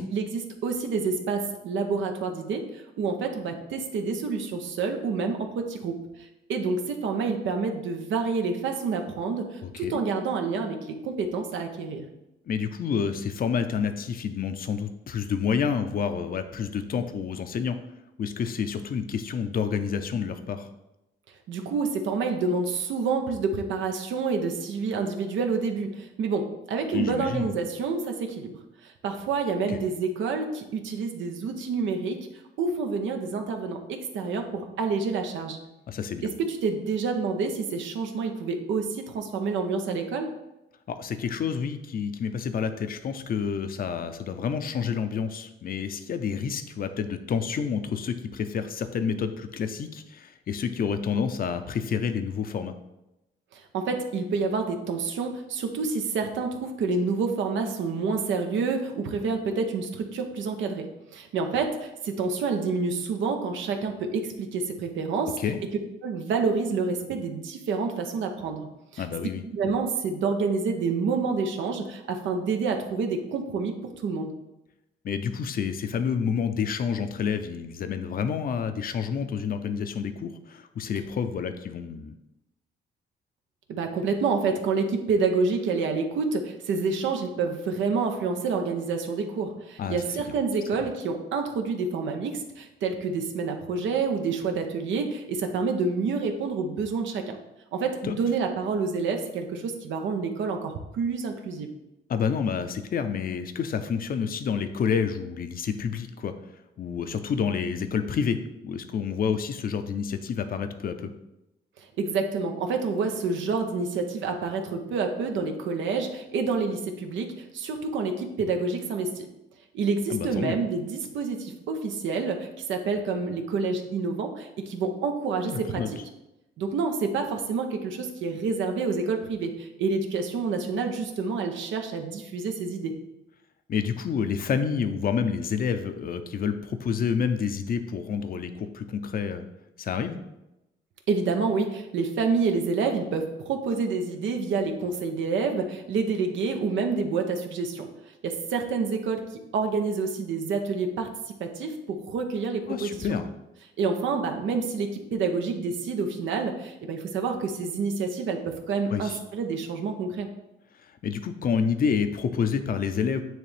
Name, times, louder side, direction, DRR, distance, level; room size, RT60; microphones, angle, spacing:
voice 1, 0.0-6.0 6.5-12.0 21.5-32.3 32.6-35.6 36.2-40.3 53.5-65.7 66.0-69.1 69.5-74.3 83.7-97.4 97.7-101.7 111.8-119.3 119.7-125.9 126.6-132.9 141.1-147.9 148.2-149.3 149.5-153.1 153.8-160.3, right 4 dB, 85° right, 4 dB, 0.8 m, -28 dB
voice 2, 9.6-10.0 12.5-17.8 18.2-20.7 26.9-27.5 29.7-29.8 35.9-36.3 40.9-52.7 65.4-65.6 69.0-69.4 75.0-82.2 89.8-90.0 90.3-90.4 98.0-98.2 102.1-106.3 106.8-111.1 120.1-120.6 125.4-125.9 133.7-139.5 139.8-140.2 152.7-153.3 158.9-159.2 160.8-163.2, left 6 dB, 50° left, 9 dB, 0.6 m, -29 dB
9.2 x 3.1 x 3.4 m, 0.92 s
cardioid pair, 100°, 19 cm